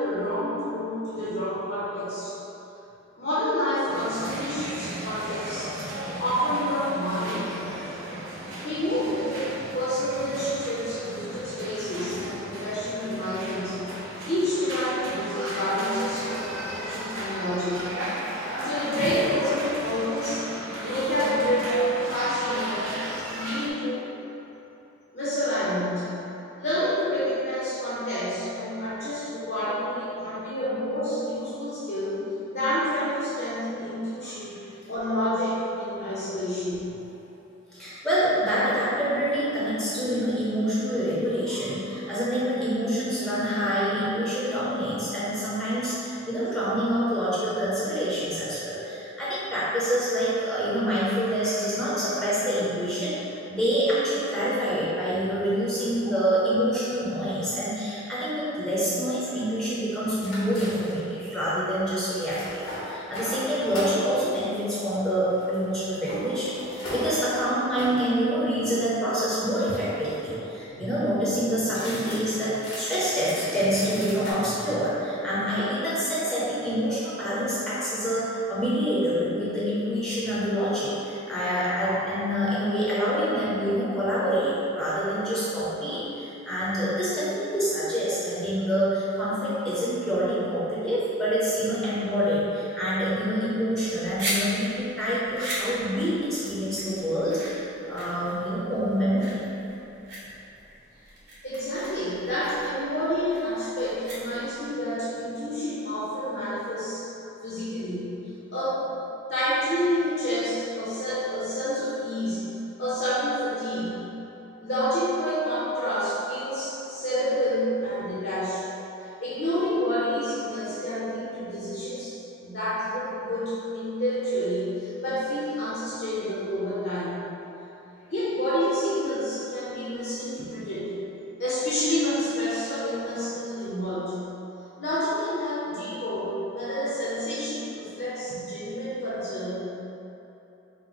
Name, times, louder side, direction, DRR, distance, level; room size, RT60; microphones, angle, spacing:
voice 1, 0.0-2.3 3.2-5.7 6.2-7.7 8.6-17.8 18.6-20.5 20.8-21.8 22.1-22.8 23.3-24.1 25.1-26.0 26.6-34.6 34.9-36.9 101.4-107.0 107.4-108.2 108.5-108.8 109.3-112.4 112.8-114.1 114.6-118.6 119.0-122.1 122.4-127.3 128.1-131.0 131.4-134.2 134.8-139.6, equal, 55° left, -9 dB, 0.7 m, -28 dB
sound 1, 3.9-23.7, equal, 90° right, 0.6 m, -34 dB
voice 2, 34.2-34.5 37.7-99.4, equal, ahead, -10 dB, 0.6 m, -26 dB
sound 2, 60.2-61.1 62.1-64.0 65.3-68.0 69.2-70.4 71.7-74.3, equal, 80° left, 1.1 m, -38 dB
sound 3, 93.8-104.7, right 1 dB, 55° right, 1.1 m, -37 dB
4.9 x 2.1 x 3.8 m, 3.0 s
head